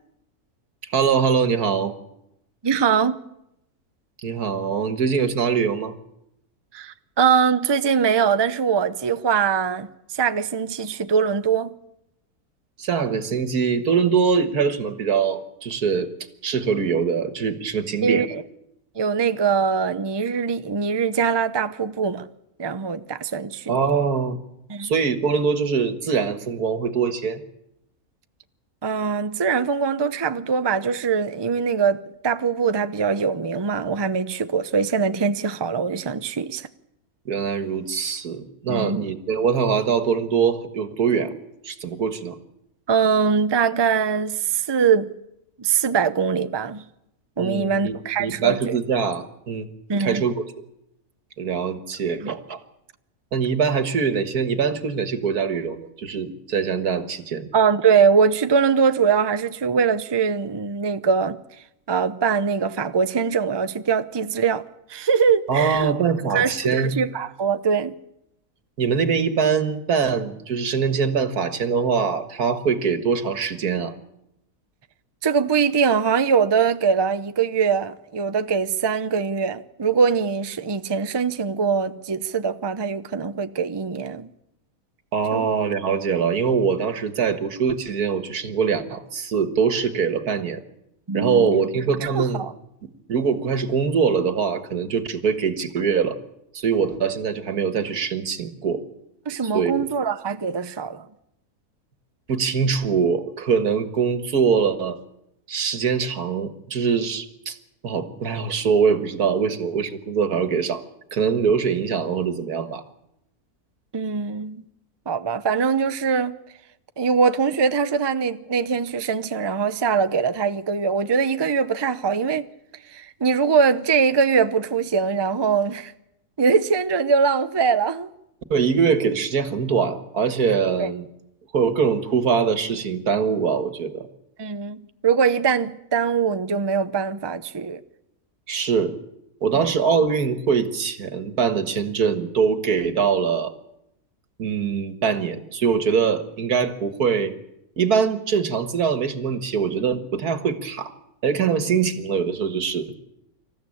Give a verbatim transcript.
h e l l o h e l l o 你好，你好。你好，你最近有去哪里旅游吗？嗯，最近没有，但是我计划下个星期去多伦多。下个星期多伦多它有什么比较就是适合旅游的，就是什么景点？因为有那个尼日利尼日加拉大瀑布嘛，然后打算去那里。哦，所以多伦多就是自然风光会多一些。嗯，自然风光都差不多吧，就是因为那个大瀑布它比较有名嘛，我还没去过，所以现在天气好了，我就想去一下。原来如此，那嗯你从渥太华到多伦多有多远？是怎么过去呢？嗯，大概四四百公里吧，我们一嗯，你般都开你一般是自车去。驾，嗯，开车嗯。过去。了解。那你一般还去哪些？你一般出去哪些国家旅游呢？就是在加拿大的期间。嗯，对，我去多伦多主要还是去为了去嗯那个呃办那个法国签证，我要去调递资料，哦，办法专属的去签。法国。对。你们那边一般办就是申根签办法签的话，他会给多长时间啊？这个不一定，好像有的给了一个月，有的给三个月。如果你是以前申请过几次的话，他有可能会给一年。就哦，了解了。因为我当时在读书的期间，我去申请过两次，都是给了半年。然嗯，后我听说他们这么好。如果开始工作了的话，可能就只会给几个月了。所以我到现在就还没有再去申请过，为什么所以工作了还给的少了？不清楚。可能工作了时间长，就是不好不太好说，我也不知道为什么为什么工作反而给少，可能流水影响了或者怎么样吧。嗯，好吧，反正就是，因为我同学他说他那那天去申请，然后下了给了他一个月，我觉得一个月不太好，因为你如果这一个月不出行，然后你的签证就浪费了。对，一个月给的时间很短，而且对。会有各种突发的事情耽误啊，我觉得嗯，如果一旦耽误，你就没有办法去。是。我当时奥运会前办的签证都给到了，嗯，半年，所以我觉得应该不会，一般正常资料的没什么问题，我觉得不太会卡，还是看他们心情了，有的时候就是。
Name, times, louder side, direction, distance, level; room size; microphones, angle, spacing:
voice 1, 0.9-1.9 4.2-6.0 12.8-16.1 16.4-18.3 23.7-24.4 24.8-27.4 37.3-41.3 41.6-42.4 47.4-49.7 50.0-50.4 51.4-52.6 53.3-57.5 65.5-66.9 68.8-73.9 85.1-90.6 91.1-92.5 93.1-96.2 96.5-98.8 99.5-99.8 102.3-105.0 105.5-107.6 107.8-110.8 111.1-112.8 128.5-131.1 131.5-134.1 138.5-138.9 139.4-143.5 144.4-147.3 147.8-150.9 151.2-152.9, right 6 dB, 85° right, 2.0 m, -23 dB
voice 2, 2.6-3.2 6.7-11.7 18.0-18.4 18.9-22.3 22.6-23.9 24.7-24.9 28.8-36.7 38.7-39.1 42.9-45.1 45.6-46.8 47.4-48.8 49.9-50.2 52.2-52.3 57.5-61.4 61.9-64.6 64.9-66.0 66.3-67.9 75.2-84.3 85.3-85.5 91.1-91.6 92.0-92.5 99.3-101.1 113.9-114.6 115.1-116.3 117.0-122.5 122.9-125.9 126.4-128.1 130.8-130.9 134.4-137.8 139.5-139.7, right 6 dB, 25° right, 0.6 m, -22 dB
26.5 x 14.5 x 8.6 m
omnidirectional pair, 1.6 m